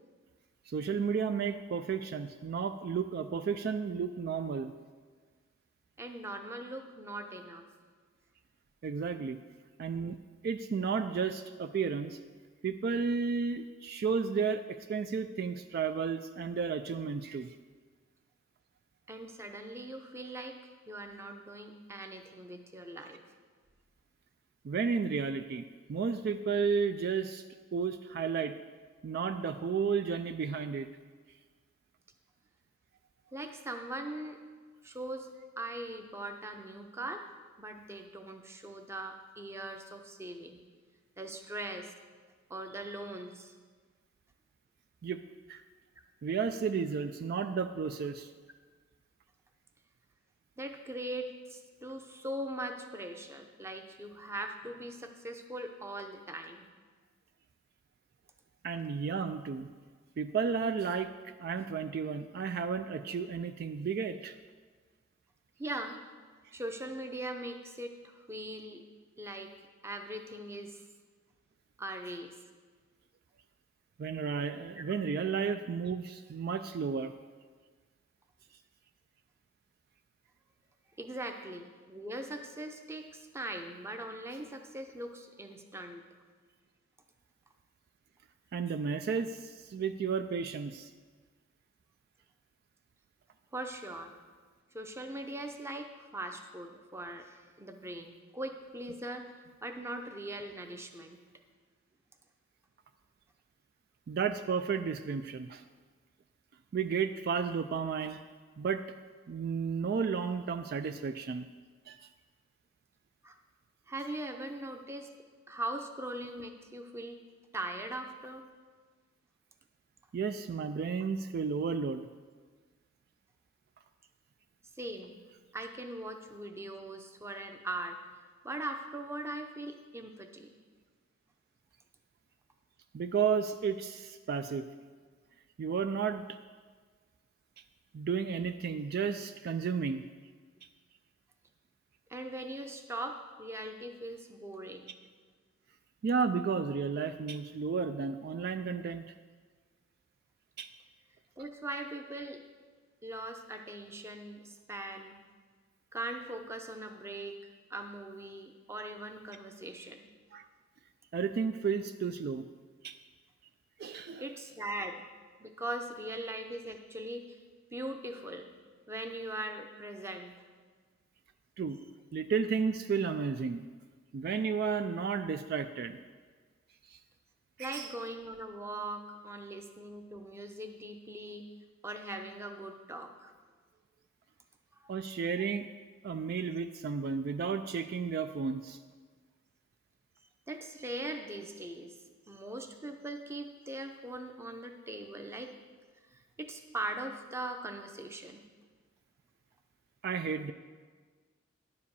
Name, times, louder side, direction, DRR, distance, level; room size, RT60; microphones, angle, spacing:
voice 1, 0.7-4.7 8.8-9.4 9.8-10.2 10.4-12.2 12.6-17.6 24.6-25.6 25.9-27.4 27.7-28.5 29.0-30.9 45.0-45.2 45.5-45.6 46.2-48.3 58.6-59.7 60.2-61.1 61.4-64.4 74.0-77.1 88.5-90.9 104.1-105.6 106.7-108.2 108.6-108.8 109.3-111.5 111.9-112.1 120.1-122.1 132.9-134.6 135.6-136.3 137.9-140.0 146.0-149.0 150.6-150.7 160.3-160.5 161.1-162.4 162.8-163.0 163.8-164.2 171.6-171.8 172.1-173.6 174.1-176.0 176.9-177.0 177.6-177.9 184.9-185.7 186.0-188.8 200.0-200.5, right 6 dB, 55° right, 9 dB, 0.3 m, -32 dB
voice 2, 6.0-7.7 19.1-20.6 20.9-23.2 33.3-34.4 34.8-37.3 37.6-40.6 41.2-41.9 42.5-43.5 50.6-56.7 65.6-66.1 66.5-68.9 69.2-69.5 69.8-70.8 71.8-72.4 81.0-86.0 93.5-94.2 94.7-99.2 99.6-101.2 113.2-113.3 113.9-115.1 115.5-117.2 117.5-118.4 124.8-125.2 125.5-128.0 128.4-130.6 142.1-145.0 151.4-152.4 153.0-155.2 155.9-157.4 157.7-160.1 164.2-165.0 165.4-167.4 167.7-168.5 168.9-170.3 177.6-181.4 181.8-183.3 190.5-192.0 192.3-195.5 196.1-198.4, right 1 dB, 15° right, 5 dB, 0.6 m, -41 dB
10.5 x 5.0 x 6.8 m, 1.5 s
head